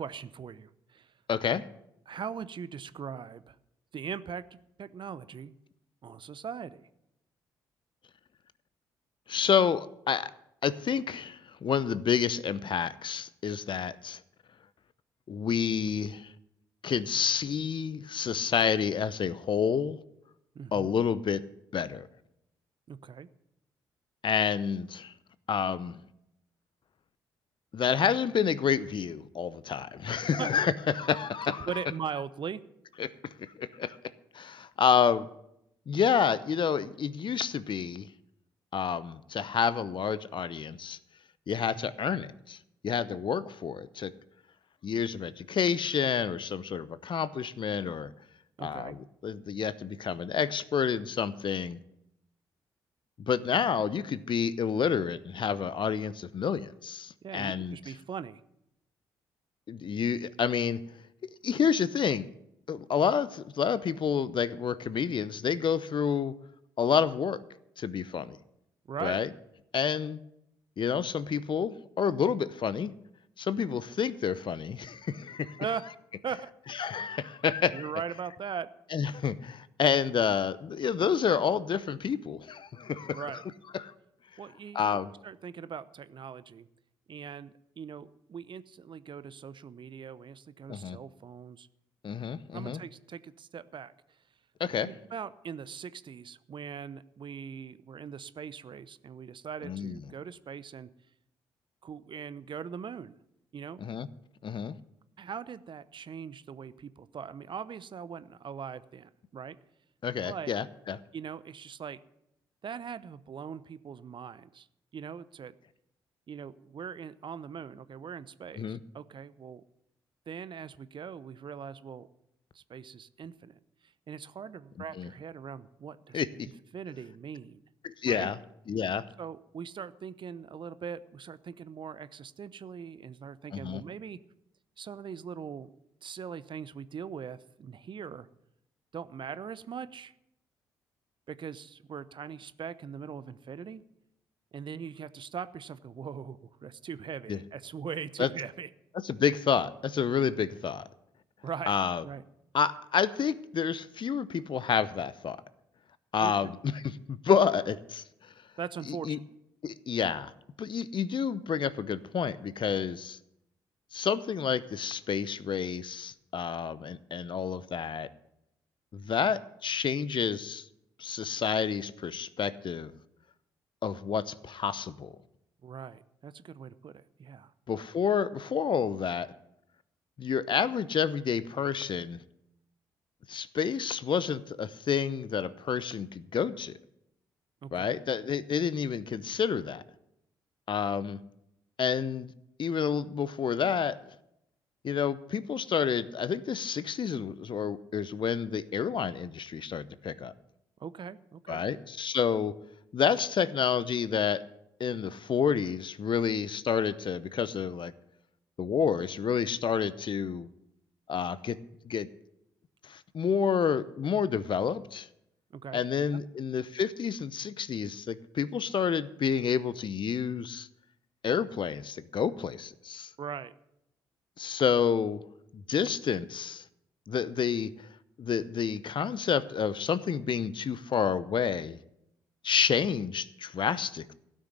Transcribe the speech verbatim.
question for you. Okay. How would you describe the impact of technology on society? So I I think one of the biggest impacts is that we can see society as a whole a hmm little bit better. Okay. And um, that hasn't been a great view all the time. To put it mildly. um, yeah, you know, it, it used to be um, to have a large audience, you had to earn it. You had to work for it. It took years of education or some sort of accomplishment, or uh, Okay. you had to become an expert in something. But now you could be illiterate and have an audience of millions. Yeah, and you could And just be funny. you, I mean, here's the thing. A lot of a lot of people that were comedians, they go through a lot of work to be funny, Right. right? And you know, some people are a little bit funny. Some people think they're funny. You're right about that. and uh, yeah, those are all different people. Right. Well, you, you know, um, you start thinking about technology, and you know, we instantly go to social media, we instantly go to mhm, cell phones. mhm, I'm gonna mhm. take take it a step back. Okay. Think about in the sixties when we were in the space race and we decided to Mm, go to space and cool and go to the moon. You know, mhm, mhm. how did that change the way people thought? I mean, obviously, I wasn't alive then, right? Okay. But Yeah. Yeah. you know, it's just like that had to have blown people's minds. You know, to you know, we're in on the moon. Okay, we're in space. Mhm. Okay, well, then as we go, we've realized, well, space is infinite. And it's hard to wrap your Mhm. head around what does infinity mean, right? Yeah. Yeah. So we start thinking a little bit, we start thinking more existentially and start thinking, well, Mhm. maybe some of these little silly things we deal with and here don't matter as much because we're a tiny speck in the middle of infinity. And then you have to stop yourself and go, whoa, that's too heavy. Yeah. That's way too That's heavy. that's a big thought. That's a really big thought. Right, Uh, right. I I think there's fewer people have that thought. Okay. Um, but That's y- unfortunate. y- yeah, but you, you do bring up a good point, because something like the space race, um, and and all of that, that changes society's perspective of what's possible. Right. That's a good way to put it. Yeah. Before before all of that, your average everyday person, space wasn't a thing that a person could go to, Okay. right? That they, they didn't even consider that. Um, and even a little before that, you know, people started. I think the sixties is, or is when the airline industry started to pick up, Okay. Okay. right? So that's technology that in the forties really started to, because of like the wars, really started to uh, get get more more developed. Okay. And Yeah. then in the fifties and sixties, like people started being able to use airplanes to go places. Right. So distance, the the the the concept of something being too far away changed drastically.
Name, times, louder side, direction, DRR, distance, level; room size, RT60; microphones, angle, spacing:
voice 1, 0.0-1.1 2.1-3.6 3.9-5.5 6.0-6.9 20.5-20.9 22.9-23.3 30.4-30.5 31.4-32.6 34.5-34.6 41.8-41.9 48.6-49.0 57.2-58.4 68.9-69.2 75.6-75.8 76.2-76.5 77.7-78.7 83.1-83.4 84.4-86.7 87.1-91.7 92.5-93.9 94.8-100.9 101.8-103.2 103.5-103.8 105.2-109.6 110.2-110.5 111.1-112.0 112.6-114.7 114.9-115.5 116.3-119.6 120.3-122.1 122.5-126.2 126.7-127.6 128.1-128.3 129.2-134.2 134.8-135.7 136.0-138.3 138.9-140.1 141.3-143.8 144.5-148.7 151.4-151.8 152.0-152.2 156.2-156.3 158.6-159.2 175.6-177.5 187.6-187.9 200.8-201.6 215.5-215.8 216.1-216.2 223.2-223.5, right 7 dB, 45° right, 16 dB, 0.8 m, -41 dB
voice 2, 1.3-1.6 9.3-10.3 10.6-14.2 15.3-16.3 16.8-20.0 20.7-21.4 21.7-22.1 24.2-25.1 25.5-26.0 27.7-31.7 33.0-34.0 34.3-35.3 35.9-38.1 38.7-41.0 41.5-42.6 42.8-44.1 44.8-48.1 48.6-49.0 49.2-51.8 53.3-57.8 59.7-60.8 61.4-62.3 62.7-66.4 66.8-67.4 67.8-68.4 69.0-69.3 69.7-70.2 70.8-72.9 73.4-75.6 76.8-77.9 78.9-83.3 83.7-83.9 84.7-85.1 90.7-91.0 92.0-92.8 94.6-94.9 99.6-100.0 103.8-104.1 104.4-104.7 110.0-111.0 118.6-118.8 125.0-125.1 126.1-126.5 127.8-128.4 128.7-129.0 133.5-133.8 147.3-147.4 148.2-148.3 149.0-150.9 151.7-152.0 152.5-155.4 156.1-158.0 159.0-159.2 159.6-160.3 160.6-163.2 163.9-168.1 168.9-170.6 171.0-172.9 173.8-175.1 177.7-179.3 180.2-182.2 183.3-186.7 187.7-189.8 190.7-191.2 191.8-192.3 192.6-194.0 194.8-200.3 201.5-202.5 202.9-204.4 204.8-207.9 208.6-210.5 211.1-211.6 211.9-212.1 212.8-215.1 215.7-220.7 221.2-223.1 224.4-225.2 225.5-226.6 227.1-227.9 228.2-231.8 232.4-234.1, left 7 dB, 45° left, 18 dB, 0.8 m, -29 dB
16.5 x 6.4 x 9.8 m, 0.80 s
figure-of-eight pair, 40°, 11 cm